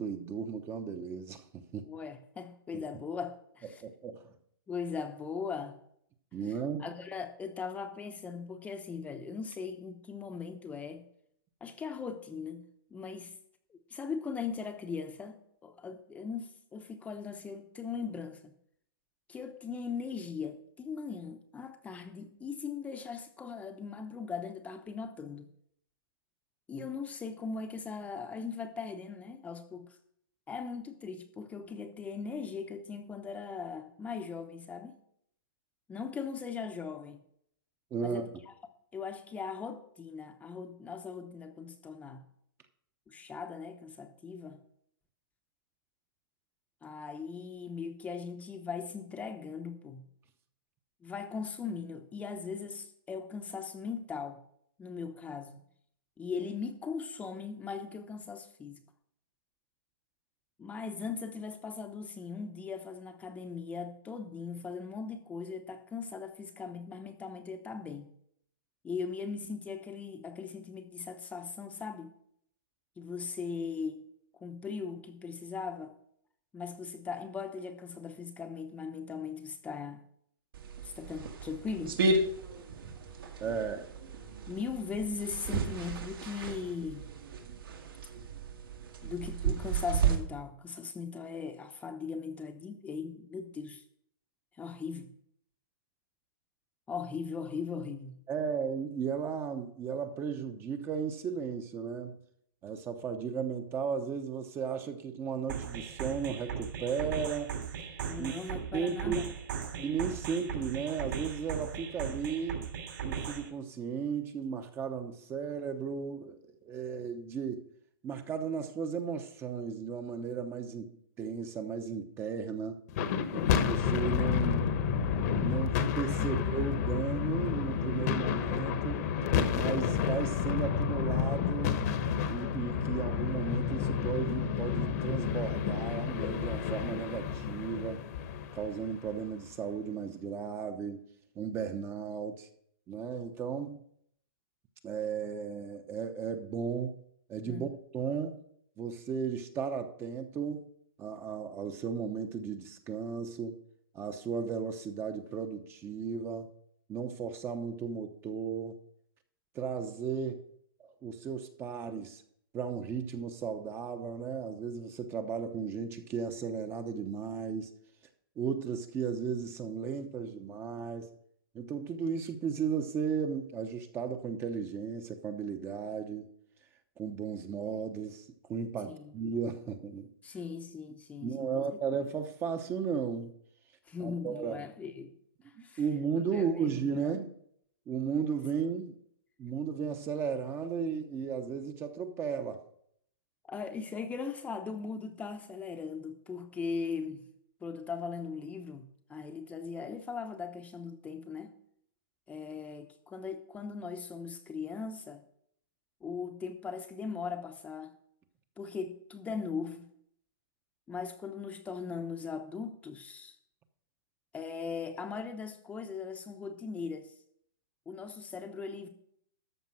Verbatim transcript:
e durmo, que é uma beleza. Ué, coisa boa, coisa boa. Não é? Agora, eu tava pensando, porque assim, velho, eu não sei em que momento é, acho que é a rotina, mas sabe quando a gente era criança? Eu, não, eu fico olhando assim, eu tenho lembrança que eu tinha energia de manhã, à tarde, e se me deixasse acordar de madrugada, eu ainda tava pinotando. E eu não sei como é que essa, a gente vai perdendo, né, aos poucos. É muito triste, porque eu queria ter a energia que eu tinha quando era mais jovem, sabe? Não que eu não seja jovem, mas é porque Ah, eu acho que a rotina, a ro- nossa rotina quando se torna puxada, né, cansativa, aí meio que a gente vai se entregando, pô, vai consumindo e às vezes é o cansaço mental, no meu caso, e ele me consome mais do que o cansaço físico. Mas antes eu tivesse passado assim, um dia fazendo academia todinho, fazendo um monte de coisa, eu ia estar cansada fisicamente, mas mentalmente eu ia estar bem. E eu ia me sentir aquele, aquele sentimento de satisfação, sabe? Que você cumpriu o que precisava, mas que você tá, embora esteja cansada fisicamente, mas mentalmente você está, você tá tran- tranquilo. Speed. é, Mil vezes esse sentimento do que, do que o cansaço mental. O cansaço mental é, a fadiga mental é de, é, meu Deus, é horrível. Horrível, horrível, horrível. e ela, e ela prejudica em silêncio, né? Essa fadiga mental, às vezes você acha que com uma noite de sono recupera, Não recupera sempre, nada. e nem sempre, né? Às vezes ela fica ali no subconsciente, marcada no cérebro, é, de, marcada nas suas emoções de uma maneira mais intensa, mais interna, e você não, não percebeu o dano no primeiro momento, mas vai sendo acumulado e, e que em algum momento isso pode, pode transbordar, né, de uma forma negativa, causando um problema de saúde mais grave, um burnout, né? Então, é, é, é bom, é de bom Hum. tom você estar atento a- a- ao seu momento de descanso, à sua velocidade produtiva, não forçar muito o motor, trazer os seus pares para um ritmo saudável, né? Às vezes você trabalha com gente que é acelerada demais, outras que às vezes são lentas demais. Então, tudo isso precisa ser ajustado com inteligência, com habilidade, com bons modos, com Sim, empatia. sim, sim, sim, Não sim, é com uma certeza. tarefa fácil, não. Não é mesmo. O mundo Não é urge, mesmo. né? O mundo vem, o mundo vem acelerando e, e às vezes te atropela. Ah, isso é engraçado, o mundo tá acelerando, porque quando eu tava lendo um livro, aí ele trazia, ele falava da questão do tempo, né? É que quando, quando nós somos criança, o tempo parece que demora a passar, porque tudo é novo. Mas quando nos tornamos adultos, é, a maioria das coisas elas são rotineiras. O nosso cérebro ele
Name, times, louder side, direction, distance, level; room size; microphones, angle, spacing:
voice 1, 0.0-1.8 2.7-2.8 3.8-4.3 6.3-6.8 37.9-38.3 83.4-83.9 98.3-102.2 102.6-107.5 108.2-108.3 108.7-109.2 109.7-112.6 113.0-117.6 118.0-122.8 123.3-124.7 125.4-129.1 129.5-131.8 132.3-138.0 138.5-141.0 141.4-142.5 142.9-143.8 144.8-147.0 147.3-148.4 148.8-150.7 151.0-153.6 153.9-156.5 156.9-158.8 159.5-160.4 160.8-162.2 162.5-167.7 168.4-171.1 171.5-176.3 177.0-180.1 181.2-183.3 184.0-184.7 185.6-187.3 187.9-189.0 189.4-192.6, right 6 dB, 20° right, 0.8 m, -35 dB
voice 2, 1.9-3.8 4.7-5.8 6.8-11.0 11.6-12.6 12.9-13.3 13.7-15.4 15.6-18.4 19.3-25.5 26.7-30.0 30.5-34.9 35.9-37.2 38.0-38.5 38.9-42.2 43.1-44.6 46.8-50.0 51.0-54.4 54.8-55.6 56.2-58.8 60.6-68.1 68.8-72.1 73.0-74.1 74.4-76.0 76.5-80.0 80.8-82.0 84.5-87.1 89.0-93.8 94.6-95.1 96.9-98.2 108.1-109.2 126.2-126.3 147.4-147.7 178.8-179.1 180.2-181.8 183.9-185.1 185.6-185.8 186.1-186.8 187.0-187.2 193.4-197.2 197.6-201.5 202.3-205.2 206.0-207.9 208.6-209.9 210.9-213.4 214.3-217.1 217.9-218.9, left 5 dB, 10° left, 0.8 m, -39 dB
sound 1, 80.5-90.2, right 4 dB, 75° right, 2.1 m, -34 dB
sound 2, 105.5-113.5, right 7 dB, 60° right, 3.1 m, -38 dB
sound 3, 122.9-139.3, left 7 dB, 45° left, 1.1 m, -30 dB
13.5 x 5.2 x 7.5 m
hypercardioid pair, 145°, 12 cm